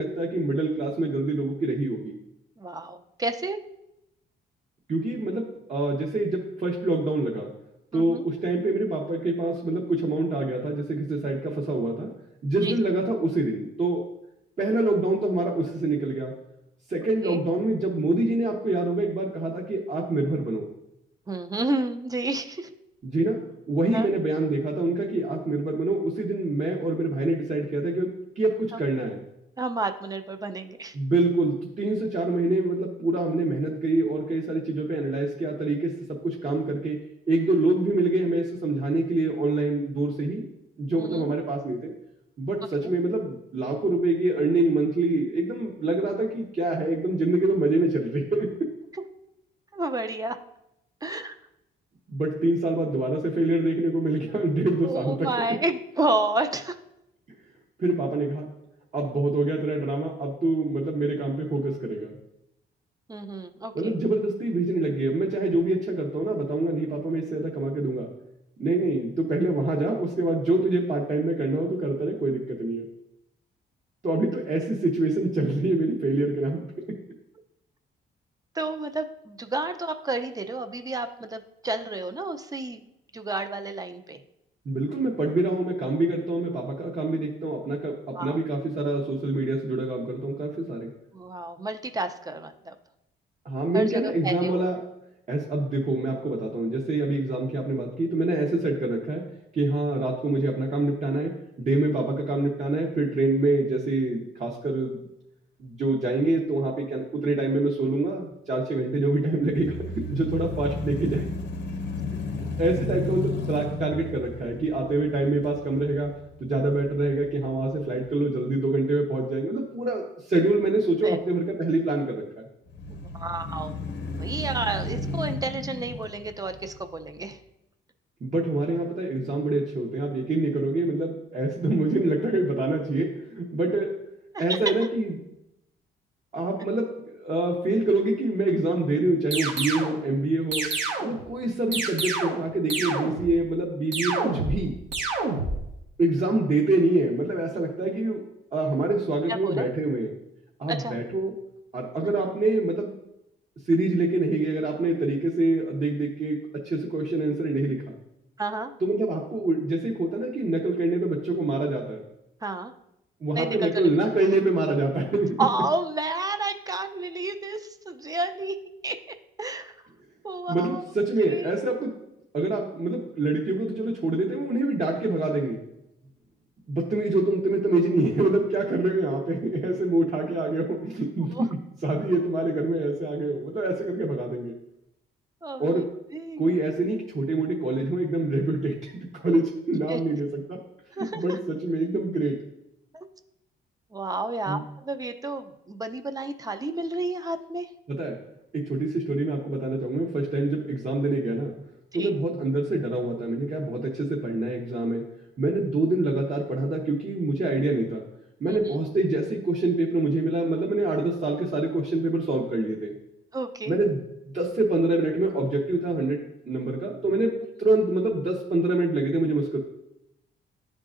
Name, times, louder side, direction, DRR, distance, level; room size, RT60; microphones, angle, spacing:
voice 1, 0.0-2.2 4.9-7.5 7.9-12.1 12.4-14.1 14.6-16.4 16.9-20.7 23.0-29.2 30.9-40.4 40.8-41.9 42.4-48.7 52.1-55.3 57.8-58.5 58.9-62.2 63.7-68.1 68.6-72.9 74.0-77.0 84.6-90.9 93.4-94.9 95.3-105.0 105.6-111.3 112.6-122.5 128.2-134.1 134.4-135.1 136.3-144.8 146.0-150.2 150.6-151.4 151.7-153.0 153.6-158.0 158.8-162.0 163.2-165.4 170.5-172.0 172.3-175.7 176.7-184.5 185.6-185.9 186.4-190.6 191.0-192.4 194.5-194.6 197.9-198.2 198.5-201.6 201.9-208.1 208.4-212.9 213.7-214.0 214.3-216.2 216.4-219.6, right 2 dB, 35° right, -1 dB, 0.9 m, -26 dB
voice 2, 2.6-3.6 7.9-8.2 12.6-12.7 17.2-17.4 21.3-22.7 23.9-24.1 28.7-28.8 29.6-31.0 40.9-41.3 42.8-42.9 49.7-50.4 51.0-51.4 54.8-56.8 63.1-64.0 78.5-82.8 83.1-84.2 88.1-88.4 91.1-92.7 93.7-94.7 121.0-121.2 123.1-123.7 124.2-127.4 134.3-134.6 149.3-149.7 150.7-151.0 158.4-158.7 162.4-162.7 163.4-163.9 165.4-168.6 168.8-169.7 170.2-170.8 171.3-171.5 181.3-181.4 185.4-185.8 186.1-186.6 189.9-190.0 191.0-191.4 192.9-193.1 193.9-197.7 201.9-202.1 208.5-208.8 213.3-213.8, right 2 dB, 20° right, 8 dB, 0.5 m, -31 dB
sound 1, 109.4-117.5 118.0-118.1 122.7-127.1, left 2 dB, 60° left, 0.8 m, -33 dB
Laser shots, 139.3-140.0 140.5-141.2 141.7-142.5 142.7-143.3 143.9-144.6 144.9-145.6, right 3 dB, 70° right, 1.3 m, -28 dB
11.0 x 3.8 x 2.5 m, 0.84 s
cardioid pair, 90°, 20 cm